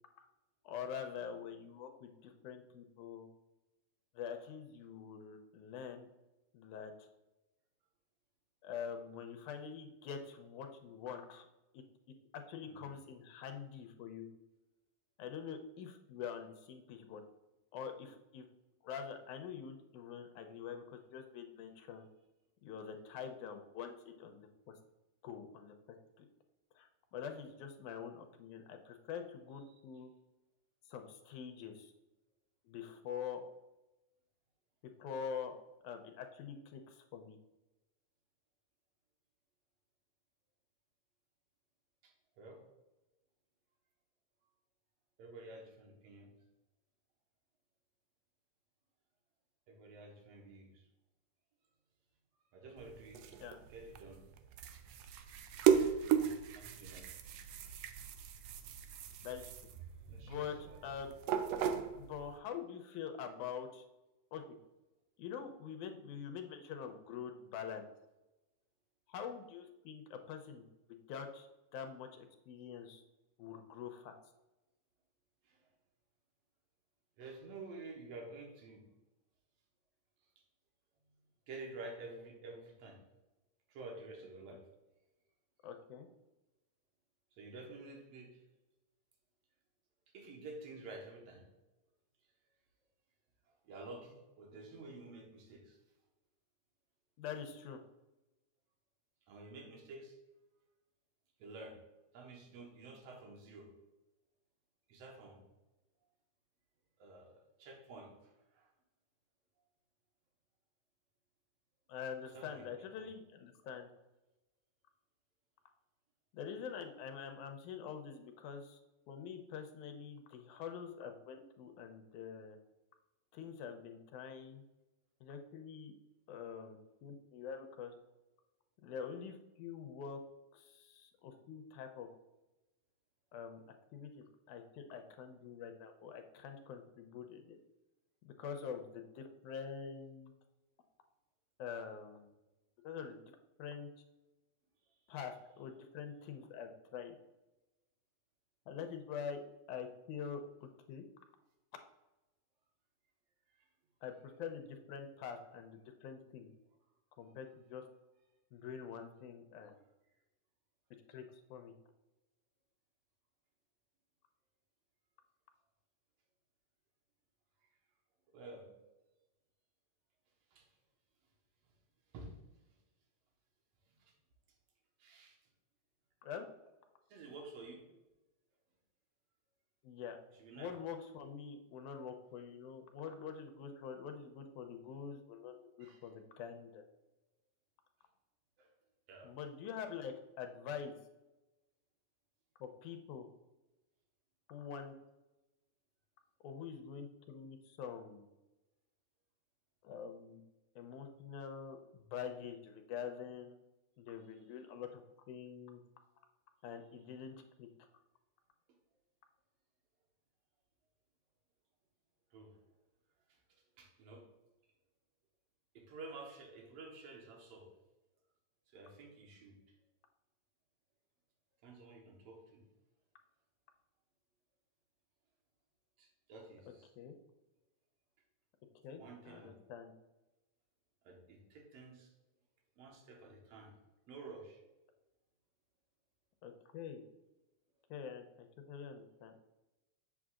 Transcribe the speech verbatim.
or rather when you work with different people, there are things you will learn that um, when you finally get what you want, it, it actually comes in handy for you. I don't know if we are on the same page, but or if if rather I know you would even agree, why, because you just made mention you're the type that wants it on the first go, on the first click. But that is just my own opinion. I prefer to go through some stages before before um, it actually clicks for me. Well, everybody has different opinions. Everybody has different views. I just wanted to Yeah. get it done. Honestly, like, That's let's try But to um, but how do you feel about, okay? You know, we made we you made mention of growth balance. How do you think a person without that much experience would grow fast? There's no way you are going to get it right every every time throughout the rest of your life. Okay. So you definitely need, if you get things right every time, you are lucky. But there's no way you won't make mistakes. That is true. And when you make mistakes, you learn. That means you don't you don't start from zero. You start from uh checkpoint. I Start from understand. your I checkpoint. totally understand. The reason I'm I'm I'm, I'm saying all this because for me personally, the hurdles I've went through and the things I've been trying, it actually um suits me well because there are only few works or few type of um activities I feel I can't do right now or I can't contribute in it because of the different um because of the different paths or different things I've tried. And that is why I feel okay. I prefer the different path and the different things compared to just doing one thing and it clicks for me. Well, Well, since it works for you, yeah. it should be nice. What works for me will not work for you. You know, what what is good for what is good for the goose will not be good for the gander. Yeah. But do you have like advice for people who want or who is going through some um, emotional baggage regarding they've been doing a lot of things and it didn't click? So, you know, a problem half share, a problem shared is half solved. So I think you should find someone you can talk to. That is Okay, okay, one I thing. And understand. uh, it take things one step at a time. No rush. Okay, okay, I, I totally understand.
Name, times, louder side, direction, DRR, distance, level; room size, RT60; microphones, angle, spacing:
voice 1, 0.6-3.3 4.2-6.1 6.5-7.1 8.6-11.5 11.7-11.8 12.3-14.3 15.2-17.2 17.7-18.5 18.8-22.1 22.6-24.8 25.2-25.7 26.2-26.3 26.8-30.1 30.9-31.9 32.7-33.4 35.0-35.6 35.8-37.4 53.4-53.6 59.2-59.5 60.3-60.6 60.8-61.1 61.9-63.8 64.3-64.6 65.2-67.9 69.1-71.5 71.7-73.0 73.4-74.2 85.6-86.1 97.2-97.8 111.9-113.9 116.3-118.8 119.1-122.6 123.3-124.6 125.2-125.9 126.3-127.9 128.8-130.2 130.5-132.1 133.3-133.6 133.9-137.6 138.2-140.3 141.6-142.3 142.8-143.2 143.6-143.9 145.1-147.2 148.7-149.4 149.7-151.0 154.0-156.5 157.2-157.8 158.5-159.8 161.1-161.3 161.5-161.7 176.2-176.5 179.8-180.2 180.6-186.9 189.2-190.9 192.6-193.3 194.5-194.9 196.4-198.3 199.8-200.4 200.8-203.6 204.0-205.0 205.3-205.8 206.6-207.7 227.0-227.1 228.8-229.9 236.4-237.0 237.9-239.4, left 7 dB, 90° left, 5 dB, 2.1 m, -45 dB
voice 2, 42.0-42.6 45.2-46.3 49.7-50.9 52.3-53.2 53.7-54.2 56.2-57.1 60.1-60.8 75.4-75.7 77.2-78.8 81.5-83.0 83.7-84.6 87.4-88.4 90.1-91.5 93.6-95.8 99.3-100.2 101.4-101.8 102.1-103.7 104.9-105.4 107.0-108.7 112.3-112.7 113.0-113.1 153.5-153.7 167.6-167.7 168.3-168.7 170.5-170.7 172.1-172.4 174.0-174.1 175.0-175.4 177.1-177.8 180.4-180.7 185.8-186.1 188.6-188.7 189.1-189.3 212.3-212.5 213.3-213.4 213.8-214.3 215.7-217.7 218.7-219.6 221.6-222.6 226.0-226.9 229.0-229.6 231.0-232.1 232.8-233.7 234.1-234.6, right 2 dB, 60° right, 1 dB, 2.2 m, -51 dB
sound 1, 52.8-62.4, right 8 dB, 85° right, 1.4 m, -36 dB
7.7 x 7.2 x 2.5 m, 1.0 s
omnidirectional pair, 3.5 m